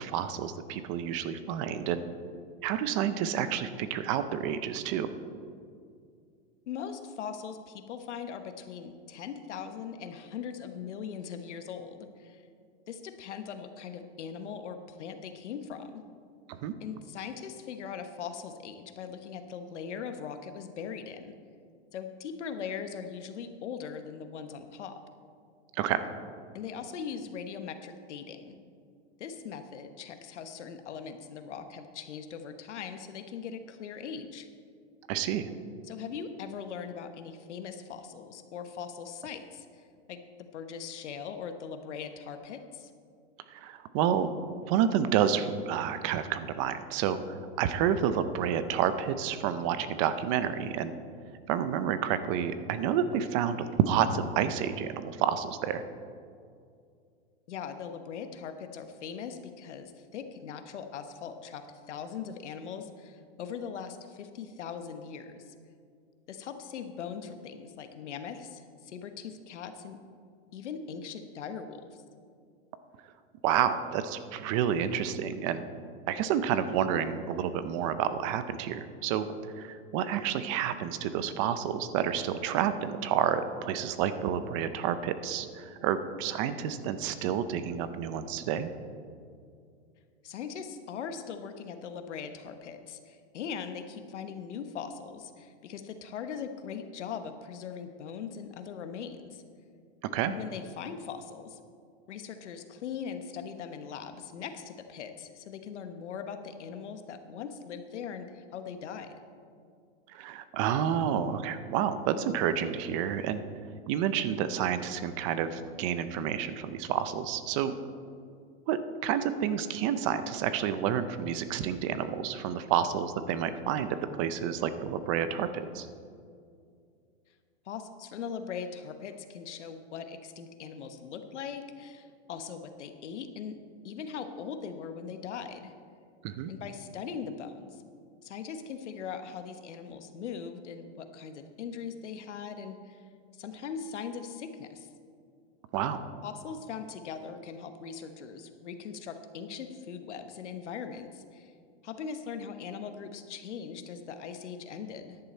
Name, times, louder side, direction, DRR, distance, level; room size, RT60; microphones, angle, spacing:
voice 1, 0.0-2.0 2.6-5.1 16.5-16.7 25.8-26.0 35.1-35.5 43.5-44.3 44.7-50.9 51.5-55.8 73.4-75.6 76.1-79.3 79.6-88.7 100.1-100.3 110.1-113.4 113.9-117.7 118.7-125.9 136.2-136.5 145.7-146.0, right 9 dB, 30° right, 12 dB, 0.5 m, -29 dB
voice 2, 6.7-12.5 12.9-16.0 16.8-21.3 21.9-25.0 26.5-28.6 29.2-34.5 35.8-42.9 57.5-65.5 66.3-70.0 70.5-72.0 90.2-99.4 100.2-101.6 102.1-109.1 127.6-133.6 133.8-135.7 136.5-137.8 138.2-144.9 146.2-151.5 151.8-155.2, left 7 dB, 85° left, 8 dB, 1.2 m, -40 dB
14.0 x 10.5 x 4.3 m, 2.3 s
supercardioid pair, 155°, 34 cm